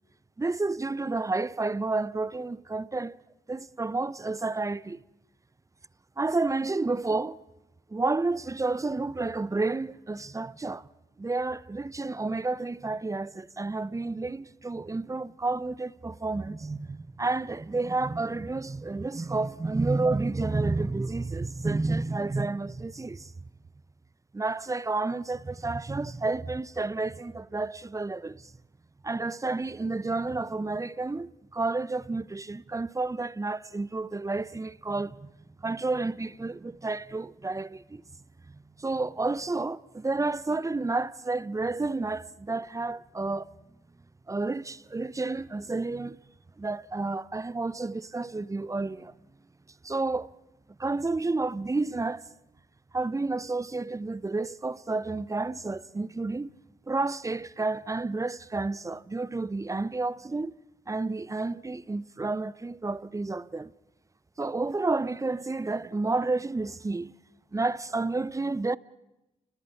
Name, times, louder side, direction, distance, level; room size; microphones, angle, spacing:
voice 1, 0.4-3.2 3.5-5.0 6.2-7.4 7.9-10.9 11.2-23.3 24.3-28.5 29.0-35.3 35.6-38.0 38.5-43.5 44.3-46.2 46.6-49.1 49.8-50.3 50.8-52.2 52.9-56.5 56.9-60.5 60.9-63.7 64.4-67.1 67.5-68.8, right 3 dB, 20° right, 0.7 m, -30 dB
29.0 x 18.5 x 5.7 m
supercardioid pair, 50°, 15 cm